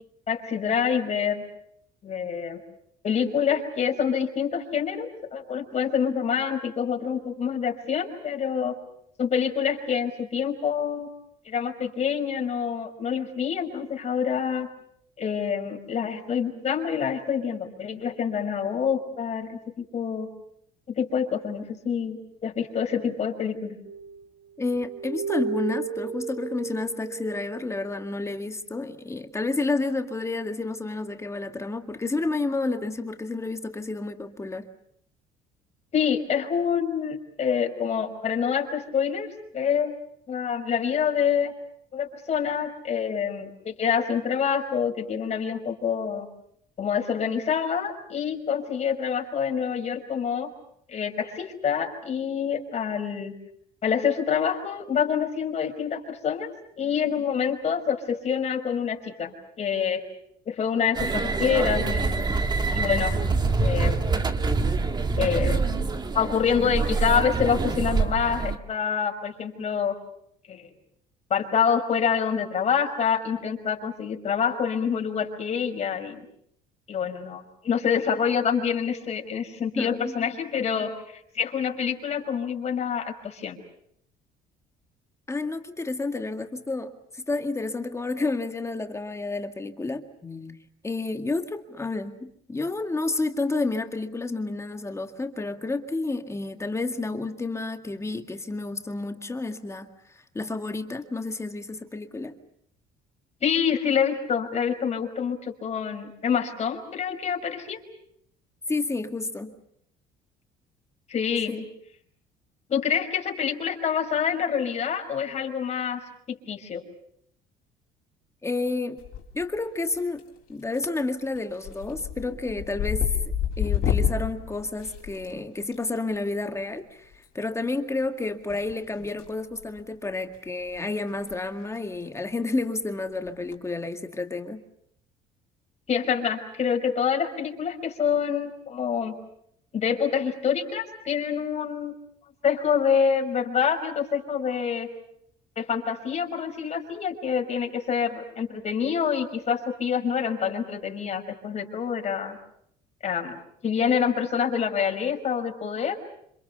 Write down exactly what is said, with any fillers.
Taxi Driver, eh, películas que son de distintos géneros, algunos pueden ser más románticos, otros un poco más de acción, pero son películas que en su tiempo era más pequeña, no, no las vi, entonces ahora eh, las estoy buscando y las estoy viendo. Películas que han ganado Oscar, ese tipo, ese tipo de cosas. No sé si has visto ese tipo de películas. Eh, he visto algunas, pero justo creo que mencionas Taxi Driver, la verdad no la he visto. Y, tal vez si las vi me podría decir más o menos de qué va la trama, porque siempre me ha llamado la atención, porque siempre he visto que ha sido muy popular. Sí, es un, eh, como para no darte spoilers, es ah, la vida de una persona eh, que queda sin trabajo, que tiene una vida un poco como desorganizada y consigue trabajo en Nueva York como eh, taxista y al, al hacer su trabajo va conociendo a distintas personas y en un momento se obsesiona con una chica que, que fue una de sus pasajeras y, y bueno. eh, eh, Va ocurriendo de que cada vez se va fusionando más, está, por ejemplo, eh, apartado fuera de donde trabaja, intenta conseguir trabajo en el mismo lugar que ella, y, y bueno, no, no se desarrolla tan bien en ese, en ese sentido el personaje, pero sí es una película con muy buena actuación. Ah, no, qué interesante, la verdad, justo, sí está interesante como ahora que me mencionas la trama ya de la película. Eh, yo otro, a ver, yo no soy tanto de mirar películas nominadas al Oscar, pero creo que eh, tal vez la última que vi que sí me gustó mucho es la, la Favorita. No sé si has visto esa película. Sí, sí la he visto, la he visto, me gustó mucho con Emma Stone, creo que aparecía. Sí, sí, justo. Sí. Sí. ¿Tú crees que esa película está basada en la realidad o es algo más ficticio? Eh, yo creo que es un, tal vez una mezcla de los dos. Creo que tal vez eh, utilizaron cosas que, que sí pasaron en la vida real, pero también creo que por ahí le cambiaron cosas justamente para que haya más drama y a la gente le guste más ver la película, la y se entretenga. Sí, es verdad. Creo que todas las películas que son como de épocas históricas tienen un sesgo de verdad y otro sesgo de, de fantasía, por decirlo así, ya que tiene que ser entretenido y quizás sus vidas no eran tan entretenidas. Después de todo, era, um, si bien eran personas de la realeza o de poder,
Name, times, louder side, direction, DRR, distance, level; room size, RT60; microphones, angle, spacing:
voice 1, 0.3-1.4 2.0-2.6 3.0-8.8 9.2-11.1 11.5-14.7 15.2-20.3 20.9-23.8 35.9-39.3 39.5-40.0 40.3-41.5 41.9-46.3 46.8-50.5 50.9-53.3 53.8-56.5 56.8-60.0 60.5-62.2 62.7-63.1 63.6-64.0 65.2-65.6 66.1-69.9 70.5-70.7 71.3-76.2 76.9-83.6 103.4-107.8 111.1-111.6 112.7-116.0 116.3-116.8 135.9-139.2 139.7-141.9 142.4-144.9 145.6-152.4 153.0-153.3 153.6-156.0, left 7 dB, 40° left, 3 dB, 5.5 m, -26 dB
sound 1, 23.8-24.3 24.6-27.7, right 6 dB, 50° right, 1.3 m, -33 dB
voice 2, 24.6-34.7 79.8-80.3 80.8-80.9 85.3-90.6 90.8-102.3 108.7-109.5 111.5-111.7 118.4-119.0 119.3-120.2 120.5-123.1 123.6-134.6, left 3 dB, 15° left, 6 dB, 2.0 m, -30 dB
sound 2, 60.9-68.6, right 3 dB, 25° right, 1.9 m, -25 dB
sound 3, 119.0-119.6 119.9-120.4 120.7-121.0 121.4-125.8 127.1-127.3 128.5-129.3 129.6-129.8 130.3-130.4 130.7-130.8 131.1-131.3 131.6-131.7 133.3-133.5, left 9 dB, 60° left, 4.2 m, -29 dB
27.0 x 27.0 x 6.8 m, 0.71 s
cardioid pair, 100°, 17 cm